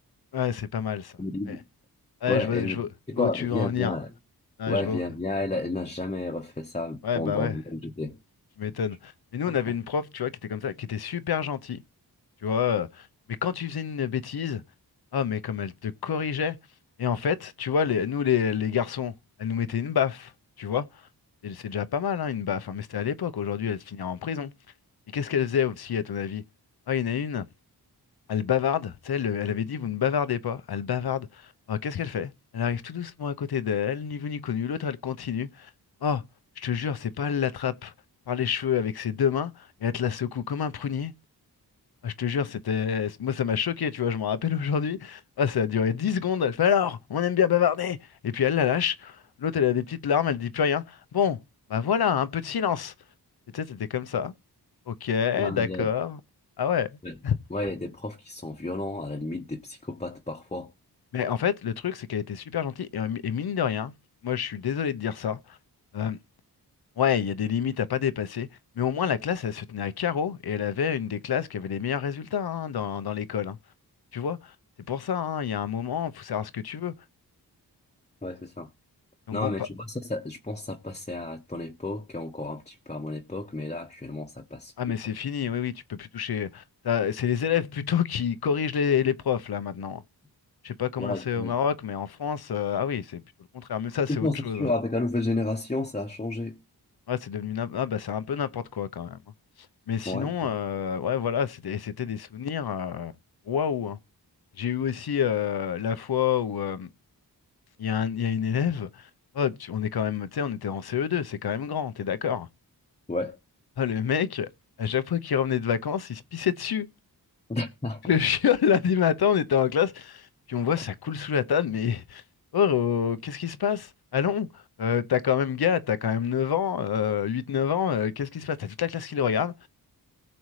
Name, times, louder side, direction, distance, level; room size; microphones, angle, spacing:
voice 1, 0.3-1.1 1.5-1.6 2.2-2.9 3.2-3.9 4.6-5.0 7.0-7.5 8.6-11.8 12.4-14.6 15.1-16.6 17.0-19.1 19.4-20.3 20.6-20.9 21.4-24.5 25.1-26.4 26.9-27.4 28.3-31.3 31.7-35.7 36.0-36.2 36.6-37.9 38.3-41.1 42.0-48.0 48.2-51.4 51.7-52.9 53.5-54.3 54.9-56.2 56.6-56.9 57.2-57.4 61.1-63.9 64.2-65.4 65.9-66.2 67.0-68.5 68.8-73.6 74.1-74.5 74.9-76.9 79.3-79.5 84.8-90.0 90.6-93.2 93.5-94.7 97.1-99.2 99.9-103.1 103.5-104.0 104.6-106.9 107.8-109.1 109.3-112.5 113.8-114.5 114.8-116.9 118.1-122.2 122.5-129.7, left 8 dB, 70° left, 0.8 m, -27 dB
voice 2, 1.2-1.6 2.3-4.1 4.7-8.2 9.5-9.8 55.4-55.9 57.0-57.1 57.5-60.7 78.2-78.7 79.3-85.0 91.0-91.6 94.1-96.6 100.0-100.5 113.1-113.4 117.5-118.0, left 2 dB, 15° left, 1.1 m, -31 dB
19.5 x 7.0 x 3.2 m
wide cardioid pair, 85°, 39 cm